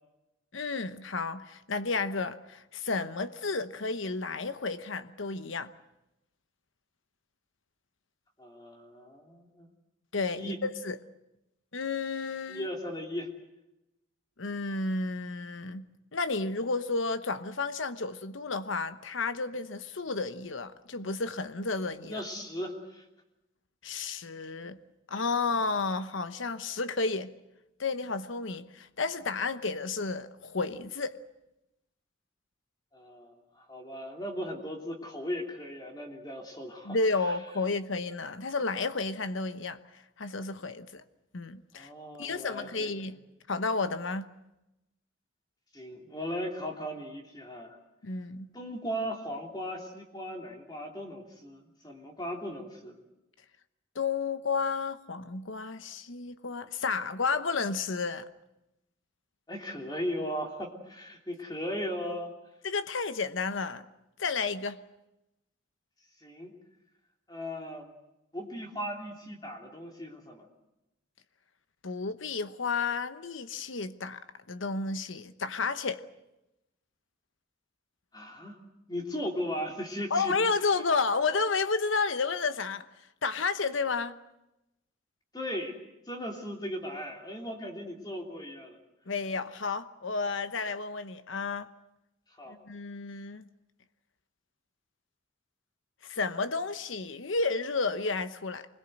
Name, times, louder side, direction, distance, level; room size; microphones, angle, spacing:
voice 1, 0.5-5.7 10.1-11.0 11.7-12.7 14.4-22.2 23.8-24.8 25.1-27.3 27.8-31.2 36.8-39.8 40.2-41.0 41.3-41.9 42.2-43.2 43.5-44.3 48.0-48.5 53.9-58.3 62.6-63.8 64.2-64.8 71.8-74.2 74.5-76.0 80.1-82.8 83.2-84.1 89.1-91.7 92.5-93.4 96.0-98.7, left 4 dB, 75° left, 1.0 m, -31 dB
voice 2, 8.4-9.7 10.3-10.6 12.5-13.3 22.1-23.0 32.9-37.0 41.7-42.9 45.7-47.8 48.5-53.0 59.5-62.3 66.2-66.5 67.3-67.9 68.3-70.5 78.1-78.6 78.9-80.4 85.3-85.8 86.1-88.8 92.3-92.6, equal, 20° left, 3.1 m, -37 dB
25.0 x 21.0 x 7.9 m
head